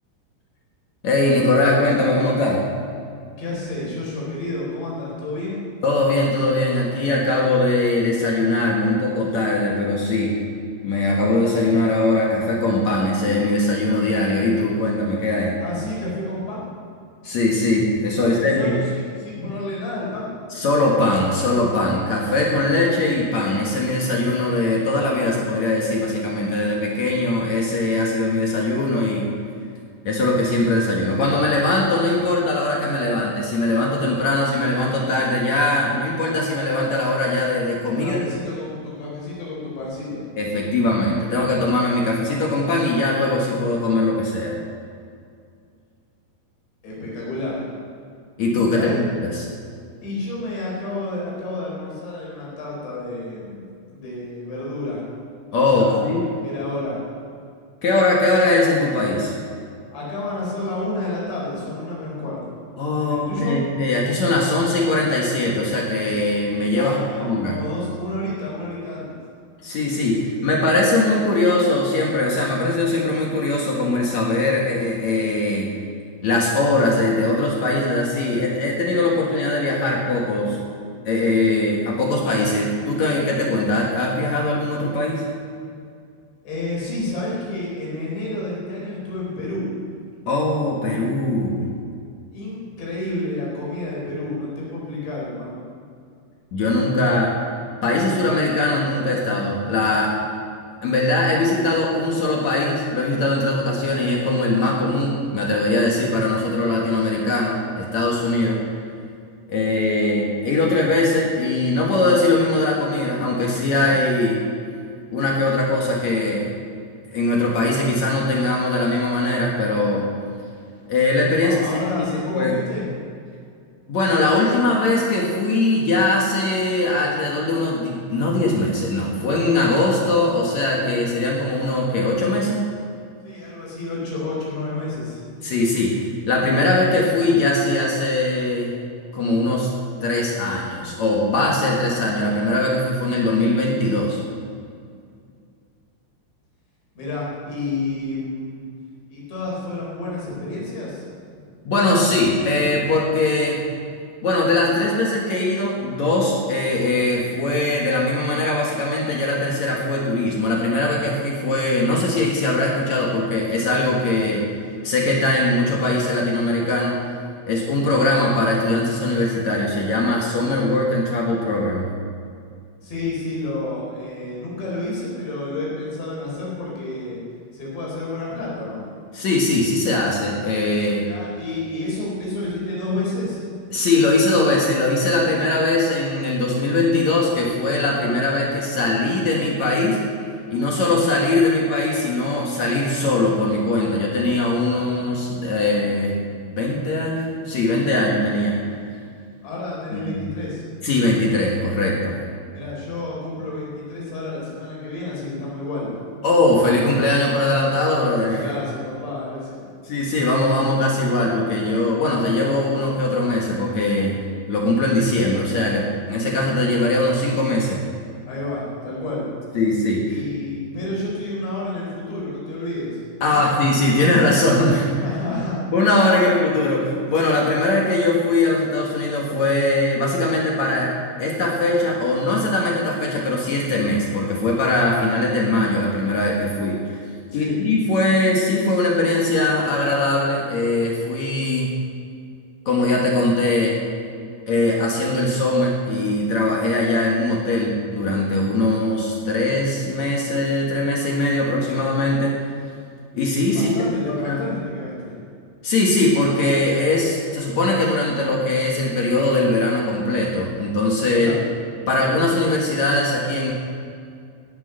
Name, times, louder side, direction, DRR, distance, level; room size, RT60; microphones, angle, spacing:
voice 1, 1.0-2.6 5.8-10.3 10.8-15.5 17.2-18.7 20.5-29.3 30.0-38.3 40.4-44.6 48.4-49.4 55.5-56.3 57.8-59.3 62.8-67.6 69.6-75.7 76.2-80.6 81.0-85.2 90.3-91.7 96.5-97.3 97.8-100.1 100.8-108.6 109.5-114.4 115.1-116.5 117.1-120.1 120.9-121.7 122.1-122.6 123.9-132.6 135.4-138.7 139.1-139.7 140.0-144.2 151.6-153.6 154.2-164.4 164.8-167.0 167.4-171.9 179.1-181.0 183.7-190.0 190.5-196.1 196.5-198.6 199.9-200.3 200.8-202.2 206.2-208.5 209.9-214.2 214.5-217.8 219.5-220.0 223.2-224.9 225.3-225.4 225.7-230.9 231.2-237.0 237.3-241.7 242.6-243.8 244.5-252.4 253.1-254.4 255.6-261.3 261.9-263.5, left 2 dB, 80° left, -2 dB, 1.6 m, -21 dB
voice 2, 3.4-5.7 15.6-16.7 18.2-20.4 37.9-40.2 46.8-47.6 48.7-49.0 50.0-53.6 53.9-55.0 55.7-56.0 56.4-57.0 59.9-62.6 63.0-63.6 66.7-69.2 86.4-89.7 92.3-95.6 121.4-122.9 133.2-135.2 147.0-148.7 149.1-151.4 172.8-177.2 177.5-178.9 181.1-183.4 199.4-200.6 202.5-205.9 208.4-209.6 218.3-219.3 220.1-223.5 225.0-225.6 226.1-226.2 237.3-237.6 253.5-255.2 261.1-261.5, left 2 dB, 60° left, -5 dB, 6.6 m, -30 dB
16.5 x 9.4 x 6.6 m, 2.3 s
omnidirectional pair, 6.0 m